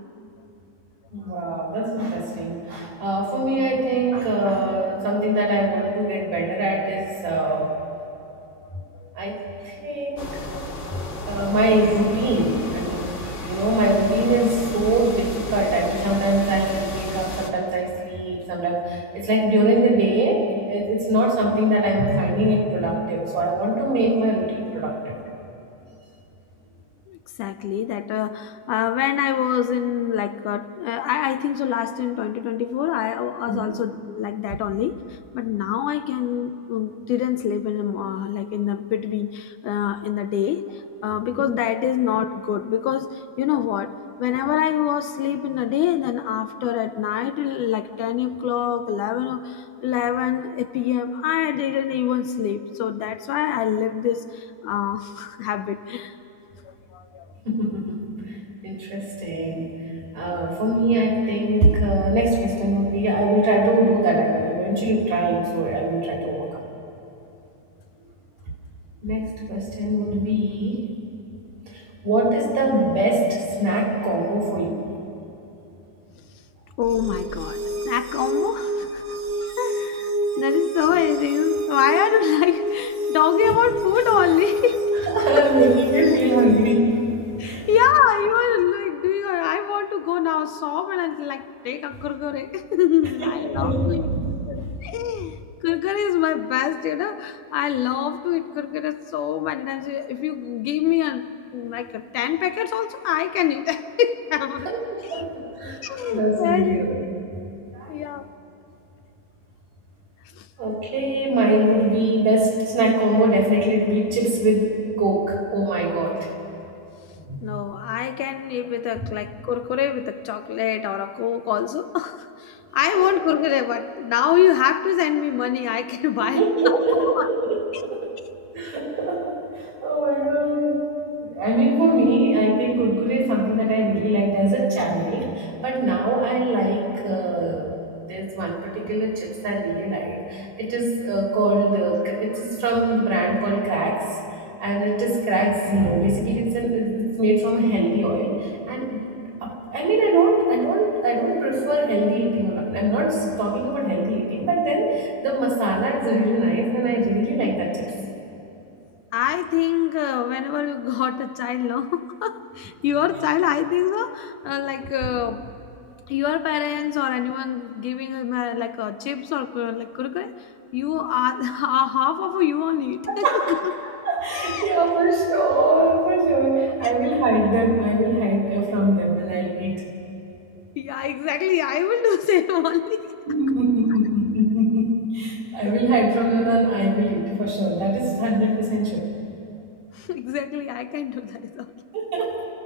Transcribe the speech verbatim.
Wow, that's interesting. Uh, for me, I think uh, something that I want to get better at is uh, I think uh, my routine. I mean, you know, my routine is so difficult. I mean, sometimes I wake up, sometimes I sleep, sometimes it's like during the day, it, it's not something that I'm finding it productive. So I want to make my routine productive. Exactly that uh, uh, when I was in like uh, uh, I, I think so last in twenty twenty-four I was also like that only, but now I can um, didn't sleep in the, mo- like in the between uh, in the day, uh, because that is not good, because you know what, whenever I was sleep in the day and then after at night like ten o'clock eleven o- eleven p m I didn't even sleep, so that's why I live this uh, habit. Interesting. Uh, for me, I think uh, next question would be I will try to do that. I'm eventually trying, so I will try to overcome. Next question would be what is the best snack combo for you? Oh my god, snack combo? That is so amazing. Why are you like talking about food only? I'm making me feel hungry. Yeah, you are like doing. I want to go now. Stop and I like take a kurkure. I love to eat kurkure. Kurkure is my best. You know, I love to eat kurkure so many times. If you give me a like a ten packets, also I can eat. That's really Very- yeah. okay. Mine would be best snack combo. Definitely, it would be chips with Coke. Oh my god. No, I can live with a like kurkure with a chocolate or a coke also. I want kurkure, but now you have to send me money. I can buy now. Oh my god. I mean, for me, I think Kurkure is something that I really liked as a child. But now I like, uh, there's one particular chips I really like. It is uh, called, uh, it is from the brand called Cracks. And it is Cracks Zero. Basically, it's an, it's made from healthy oil. And uh, I mean, I don't, I don't, I don't prefer healthy eating a lot. I'm not s- talking about healthy eating, but then the masala is really nice, and I really like that chips. I think uh, whenever you got a child, no, your child, I think so, uh, like uh, your parents or anyone giving him uh, like uh, chips or uh, like kurkure, you are half of you only eat. Yeah, for sure, for sure. I will hide them. I will hide uh, from them and I'll eat. Yeah, exactly. I will do same only. I will hide from them and I will eat for sure. That is one hundred percent sure. Exactly, I can do that.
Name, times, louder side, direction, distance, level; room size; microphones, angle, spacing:
voice 1, 1.1-7.7 9.2-9.4 9.6-10.3 11.3-25.2 33.5-33.6 41.4-41.5 57.5-58.0 58.6-59.7 60.1-66.6 69.0-70.8 71.7-74.8 83.4-83.5 84.2-84.4 85.1-87.7 93.2-94.3 94.6-94.7 104.7-107.0 107.7-108.0 110.6-114.7 115.0-116.2 117.3-117.5 119.0-119.1 122.9-123.0 126.2-128.1 128.5-130.9 131.2-137.7 138.1-144.0 144.6-157.9 173.1-173.5 174.0-179.9 183.3-189.1 191.9-192.4, right 1 dB, 80° right, 5.3 m, -22 dB
sound 1, 10.2-17.5, left 1 dB, 35° left, 1.1 m, -33 dB
voice 2, 27.1-35.0 35.3-40.6 41.0-56.1 56.7-57.3 76.8-79.0 79.4-84.9 85.4-85.5 86.0-86.2 87.4-94.1 94.5-104.7 105.0-105.2 105.8-106.8 107.9-108.3 110.4-110.5 117.4-127.3 127.7-127.8 159.1-165.4 166.1-170.3 170.7-173.7 174.3-174.7 176.8-176.9 180.8-183.1 189.9-191.7, left 11 dB, 80° left, 2.1 m, -24 dB
Tono Rugoso Corto, 76.8-86.8, right 1 dB, 50° right, 1.5 m, -27 dB
30.0 x 15.5 x 6.3 m
omnidirectional pair, 3.7 m